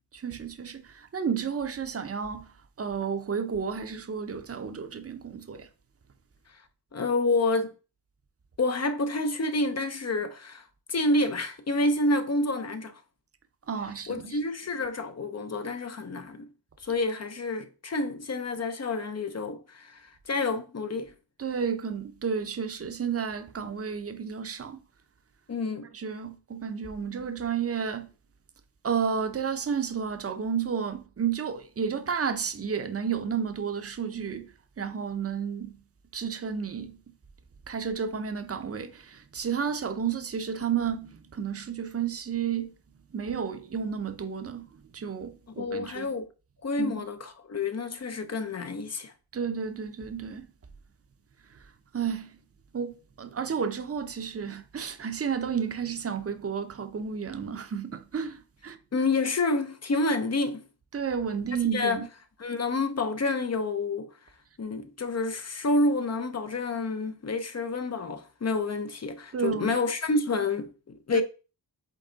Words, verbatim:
确实确实。那你之后是想要呃回国，还是说留在欧洲这边工作呀？嗯，我我还不太确定，但是尽力吧，因为现在工作难找。啊，是的。我其实试着找过工作，但是很难，所以还是趁现在在校园里就加油努力。对，可能对，确实现在岗位也比较少。嗯，感觉我感觉我们这个专业，呃，data science 的话，找工作你就也就大企业能有那么多的数据，然后能支撑你开设这方面的岗位。其他的小公司其实他们可能数据分析没有用那么多的，就我感觉，我还有规模的考虑，那确实更难一些。对对对对对，哎，我而且我之后其实现在都已经开始想回国考公务员了。嗯，也是挺稳定，对，稳定一点。嗯，能保证有，嗯，就是收入能保证维持温饱没有问题，就没对，有生存危。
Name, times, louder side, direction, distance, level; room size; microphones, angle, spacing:
voice 1, 0.1-2.5 2.8-5.7 13.7-14.3 21.4-24.8 25.9-28.1 28.8-35.8 36.1-37.0 37.7-42.7 43.1-46.1 46.8-47.0 49.3-50.5 51.9-52.3 52.7-58.8 60.9-62.0 69.3-69.7 71.1-71.2, right 7 dB, 35° right, 0.7 m, -31 dB
voice 2, 6.9-7.7 8.6-13.0 14.1-16.5 16.8-21.1 25.5-25.9 45.5-46.3 46.6-49.1 58.9-60.6 61.7-62.0 62.4-64.2 64.6-71.2, left 2 dB, 40° left, 0.7 m, -29 dB
8.3 x 3.5 x 4.0 m
wide cardioid pair, 145°, 41 cm